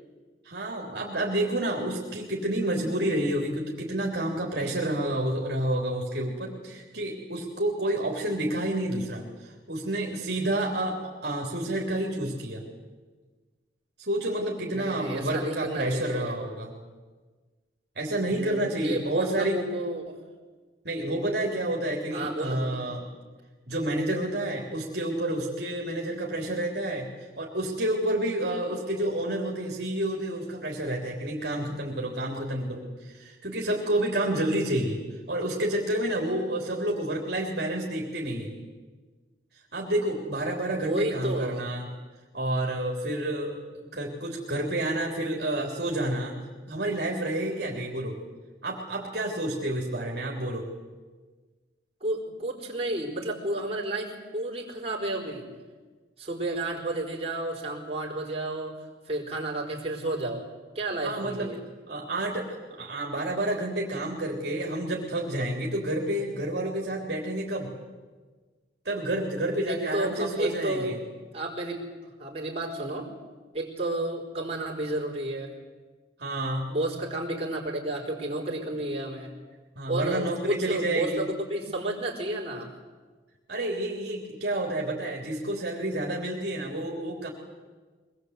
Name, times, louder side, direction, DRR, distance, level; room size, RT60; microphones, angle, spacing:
voice 1, 0.4-12.6 14.0-16.7 18.0-19.6 20.9-23.1 23.7-27.1 27.4-35.0 35.3-38.5 39.7-41.9 42.3-46.4 46.7-48.2 48.6-50.7 61.0-61.5 61.9-67.7 68.9-71.0 76.2-76.7 79.8-81.2 83.5-87.3, right 1 dB, 60° right, 0 dB, 3.4 m, -29 dB
voice 2, 14.7-16.3 18.3-20.2 22.1-22.8 40.8-41.7 52.0-55.5 56.2-58.7 59.0-60.5 60.7-61.6 69.7-71.0 71.3-71.9 72.2-73.1 73.5-75.5 76.7-79.3 79.9-82.7, right 1 dB, 30° right, -2 dB, 4.3 m, -31 dB
23.0 x 19.5 x 8.2 m, 1.4 s
head